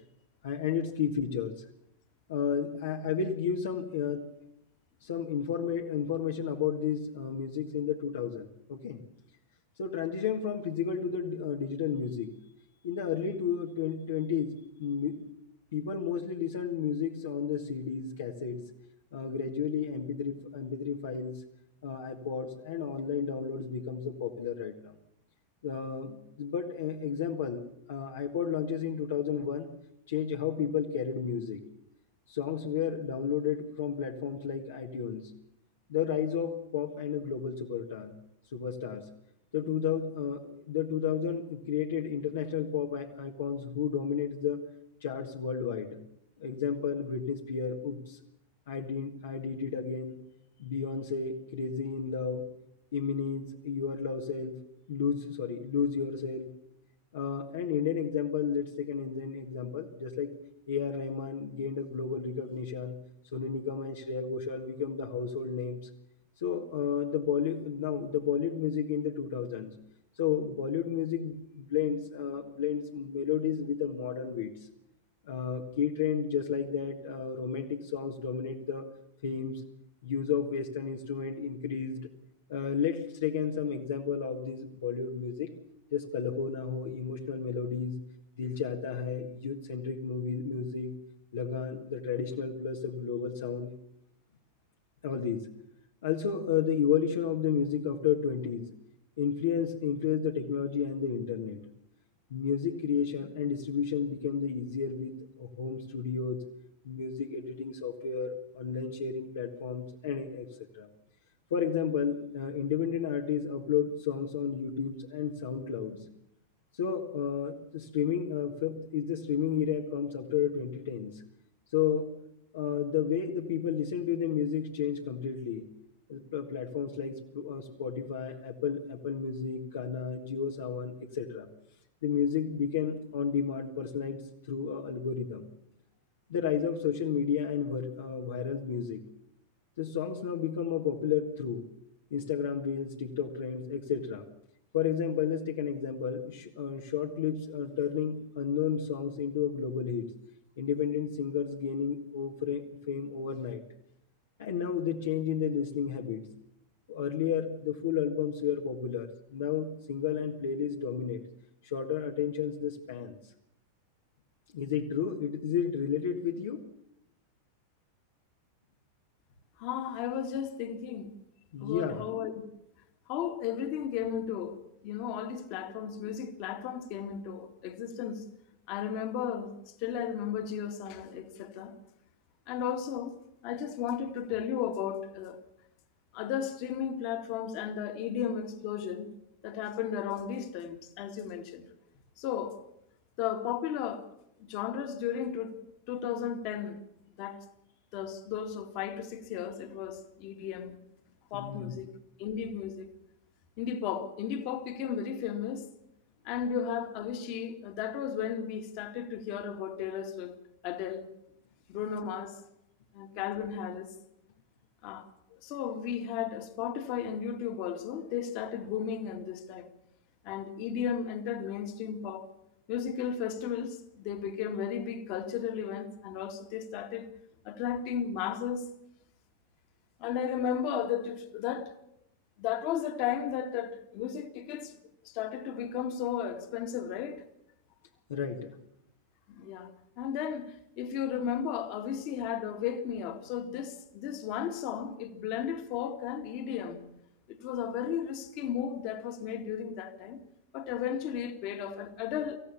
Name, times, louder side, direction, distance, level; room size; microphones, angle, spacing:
voice 1, 0.4-1.6 2.3-4.2 5.0-9.0 9.8-12.3 12.8-15.2 15.7-18.6 19.1-21.4 21.8-24.9 25.6-27.6 27.9-29.7 30.1-31.6 32.3-35.3 35.9-38.1 38.5-39.1 39.5-44.6 45.0-46.0 46.4-48.2 48.7-50.2 50.6-52.4 52.9-54.6 54.9-56.5 57.1-60.3 60.7-62.9 63.3-65.8 66.4-69.7 70.2-74.7 75.3-78.9 79.2-79.6 80.0-82.0 82.5-85.5 85.9-88.0 88.4-90.9 91.3-93.7 95.0-95.5 96.0-98.7 99.2-101.6 102.3-106.4 106.8-110.5 110.7-110.9 111.5-116.1 116.7-121.2 121.7-122.1 122.5-125.7 126.1-131.5 132.0-134.2 134.5-135.4 136.3-139.0 139.8-141.6 142.1-144.2 144.7-150.1 150.6-153.6 154.4-156.3 156.9-161.2 161.6-163.2 164.5-166.6 171.5-172.0 201.3-201.7 238.1-238.5, left 7 dB, 60° left, 1.7 m, -32 dB
voice 2, 169.6-171.1 171.6-172.3 173.1-178.2 178.7-179.5 179.8-181.7 182.5-183.2 183.4-185.4 186.1-189.1 189.4-191.7 192.2-192.6 193.2-194.0 194.4-195.5 195.9-196.8 197.2-197.4 197.9-200.8 201.3-201.9 202.2-202.9 203.6-205.7 206.2-210.4 210.6-211.1 211.7-212.4 212.9-213.9 214.8-215.1 215.4-219.7 220.2-222.3 222.7-227.1 227.4-228.7 230.0-231.7 232.4-234.8 235.0-237.2 239.3-246.9 247.3-250.2 250.5-252.4, left 8 dB, 45° left, 2.2 m, -34 dB
25.5 x 15.5 x 7.2 m
figure-of-eight pair, 90°, 0 cm